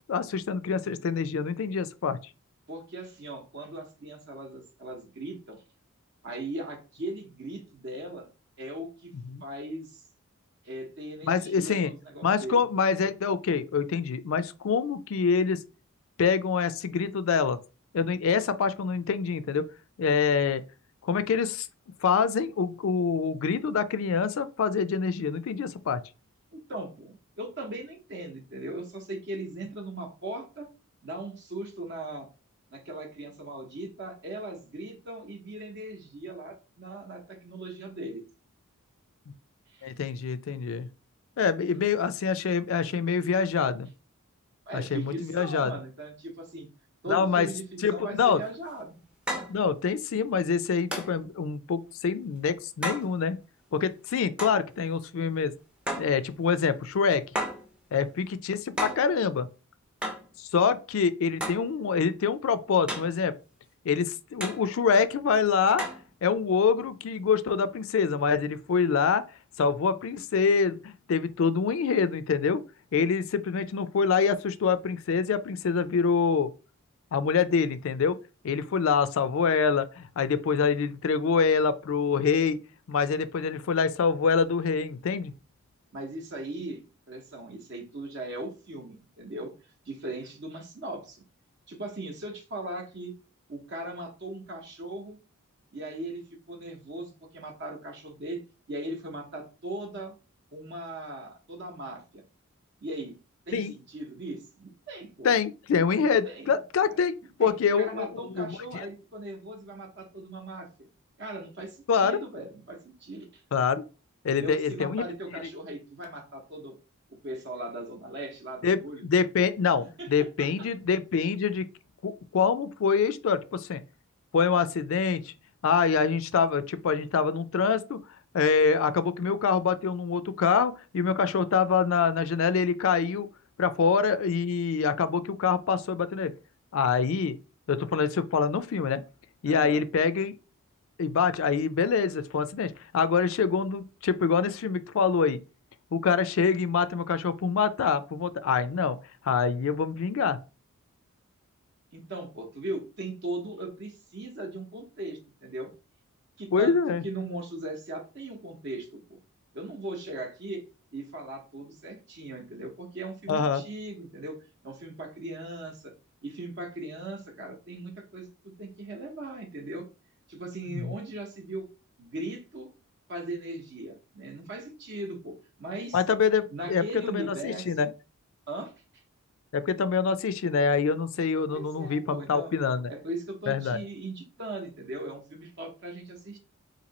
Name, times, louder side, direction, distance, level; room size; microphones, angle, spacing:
voice 1, 0.1-2.2 9.3-9.4 11.2-11.9 12.2-15.6 16.2-17.6 17.9-19.7 20.0-20.6 21.0-21.7 22.0-26.0 39.3-39.4 39.8-40.9 41.4-43.9 44.7-45.7 47.1-47.5 47.8-48.4 49.5-53.4 53.7-55.5 56.0-57.2 57.9-59.5 60.4-63.3 63.8-65.9 66.2-69.2 69.6-72.6 72.9-76.5 77.1-78.2 78.4-82.6 82.9-85.3 103.5-103.7 105.2-108.1 108.4-108.9 111.9-112.2 113.5-113.8 114.2-115.0 118.6-121.7 122.0-123.8 124.3-125.3 125.6-128.0 128.3-133.3 133.6-136.3 136.7-137.4 137.7-139.0 139.4-140.3 141.0-145.4 145.9-149.0 149.2-150.4 156.5-157.0 163.3-163.6 170.7-170.9 175.9-177.9 179.5-182.9 183.5-183.8, left 6 dB, 65° left, 0.3 m, -25 dB
voice 2, 2.7-5.6 6.2-8.3 8.6-9.1 9.4-10.0 10.6-12.6 26.5-30.7 31.0-32.3 32.7-38.2 39.7-39.9 41.8-41.9 44.7-46.7 47.0-49.0 85.9-89.5 89.9-91.2 91.7-93.1 93.5-95.2 95.7-96.2 96.5-98.4 98.7-100.1 100.5-102.2 102.8-103.1 103.5-105.3 106.0-106.5 106.8-107.0 107.4-110.7 111.2-113.4 114.3-116.8 117.2-119.0 120.0-120.1 120.4-120.5 139.4-139.8 151.9-155.7 156.4-159.2 159.5-160.6 160.9-164.4 164.6-165.9 166.2-169.8 170.3-171.6 172.0-172.7 173.1-176.0 176.5-177.7 178.5-178.7 181.5-182.5 182.9-186.4, right 1 dB, 50° right, 0.8 m, -38 dB
sound 1, 48.4-48.5 49.3-49.6 50.9-51.2 52.8-53.1 54.4-54.6 55.9-56.2 57.4-57.7 58.8-59.1 60.0-60.3 61.4-61.7 62.9-63.2 64.4-64.6 65.8-66.1, equal, 5° right, 0.4 m, -32 dB
2.9 x 2.6 x 4.0 m
head